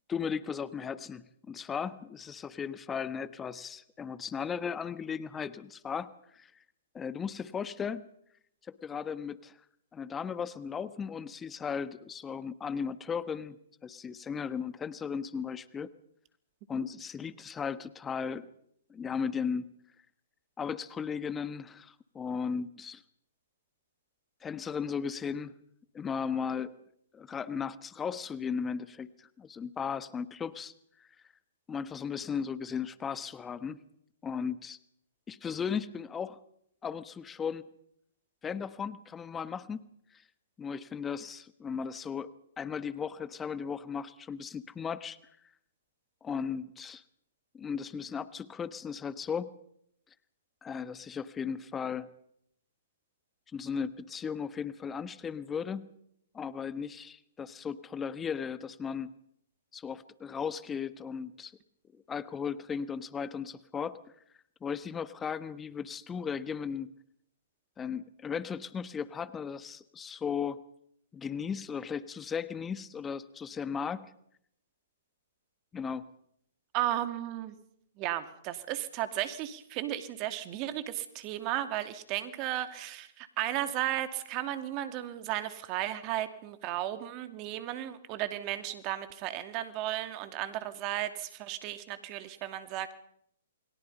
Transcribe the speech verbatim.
Du, mir liegt was auf dem Herzen. Und zwar ist es auf jeden Fall eine etwas emotionalere Angelegenheit. Und zwar, äh, du musst dir vorstellen, ich habe gerade mit einer Dame was am Laufen und sie ist halt so Animateurin, das heißt, sie ist Sängerin und Tänzerin zum Beispiel. Und sie liebt es halt total, ja, mit ihren Arbeitskolleginnen und Tänzerin so gesehen, immer mal ra nachts rauszugehen im Endeffekt. Also in Bars, mal in Clubs, um einfach so ein bisschen so gesehen Spaß zu haben. Und ich persönlich bin auch ab und zu schon Fan davon, kann man mal machen. Nur ich finde das, wenn man das so einmal die Woche, zweimal die Woche macht, schon ein bisschen too much. Und um das ein bisschen abzukürzen, ist halt so, äh, dass ich auf jeden Fall schon so eine Beziehung auf jeden Fall anstreben würde, aber nicht das so toleriere, dass man so oft rausgeht und Alkohol trinkt und so weiter und so fort. Da wollte ich dich mal fragen, wie würdest du reagieren, wenn dein eventuell zukünftiger Partner das so genießt oder vielleicht zu sehr genießt oder zu sehr mag? Genau. Ähm, ja, das ist tatsächlich, finde ich, ein sehr schwieriges Thema, weil ich denke, einerseits kann man niemandem seine Freiheiten rauben, nehmen oder den Menschen damit verändern wollen. Und andererseits verstehe ich natürlich, wenn man sagt,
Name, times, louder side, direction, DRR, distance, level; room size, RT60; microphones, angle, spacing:
voice 1, 0.1-6.5 6.9-8.0 8.7-9.5 9.9-13.6 13.8-15.9 16.7-18.5 18.9-19.7 20.6-23.0 24.4-25.6 25.9-26.7 27.1-30.7 31.0-31.1 31.7-33.8 34.2-34.8 35.3-36.4 36.8-37.6 38.4-39.8 40.1-40.2 40.6-42.3 42.6-45.2 46.2-47.0 47.5-49.5 50.6-52.1 53.5-55.9 56.3-59.1 59.7-61.6 61.9-64.0 64.6-66.9 67.8-70.6 71.1-74.1 75.7-76.1, left 6 dB, 15° left, 14 dB, 1.3 m, -36 dB
voice 2, 76.7-77.6 78.0-93.0, right 13 dB, 35° right, 10 dB, 2.6 m, -34 dB
29.0 x 22.0 x 5.6 m, 0.73 s
hypercardioid pair, 120°, 0 cm